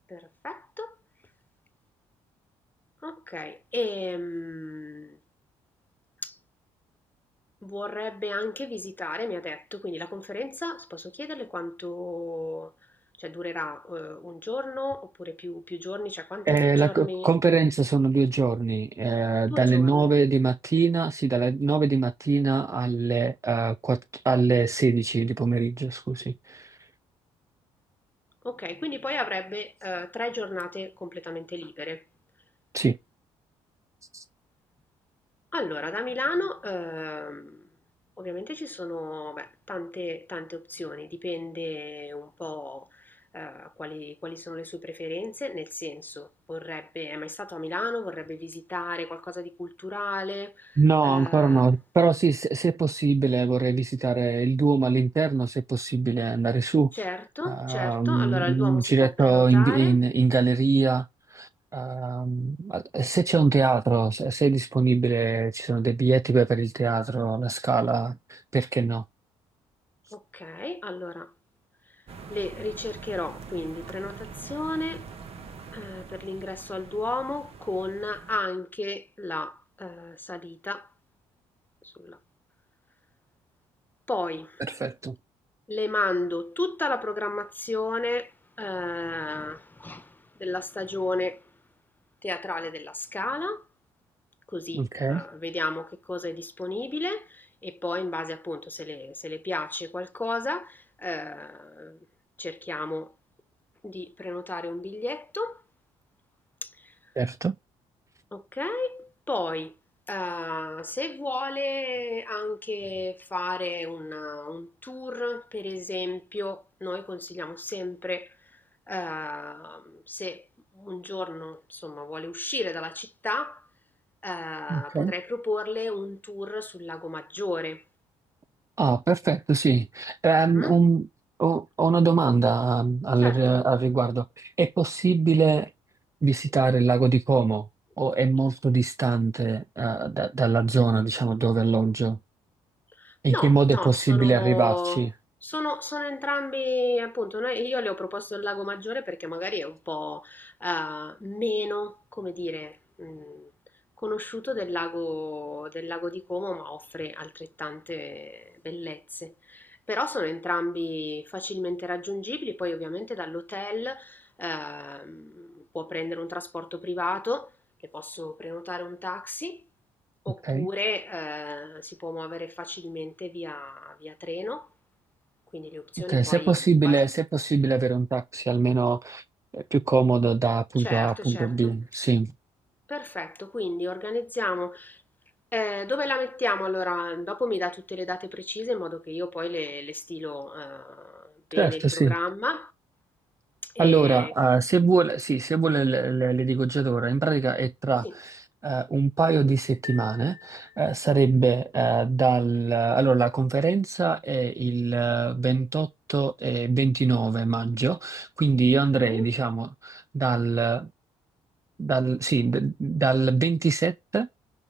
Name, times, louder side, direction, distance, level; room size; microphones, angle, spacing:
voice 1, 0.1-0.9 3.0-5.2 6.2-6.4 7.6-12.7 13.2-17.3 19.5-20.1 28.4-32.1 35.5-37.7 38.2-51.7 56.9-60.0 70.1-71.3 72.3-75.1 75.7-80.9 81.8-82.2 84.1-84.6 85.7-91.5 92.2-93.6 94.5-102.1 102.4-103.1 103.8-105.6 106.6-106.9 108.3-109.7 110.1-118.6 118.9-120.5 120.7-123.7 124.2-127.8 130.5-130.8 133.2-133.6 142.9-145.1 145.4-153.5 154.0-167.5 167.8-169.6 170.2-174.7 175.5-177.0 180.8-181.7 182.9-185.0 185.5-192.7 193.6-194.3 198.0-198.1 208.9-209.3, left 2 dB, 15° left, 1.4 m, -33 dB
voice 2, 16.5-26.8 32.7-33.0 34.1-34.2 50.8-56.9 57.4-69.0 84.6-85.2 94.7-95.2 107.2-107.5 124.7-125.1 128.8-131.1 131.4-135.7 136.2-137.7 138.0-142.2 143.2-145.1 170.4-170.7 176.1-179.2 179.5-182.3 191.5-192.1 193.8-210.9 211.8-214.3, right 4 dB, 25° right, 0.4 m, -23 dB
sound 1, 72.1-78.4, right 5 dB, 55° right, 1.7 m, -44 dB
sound 2, 199.8-201.3, left 8 dB, 65° left, 1.1 m, -43 dB
10.5 x 3.8 x 7.2 m
supercardioid pair, 65°, 12 cm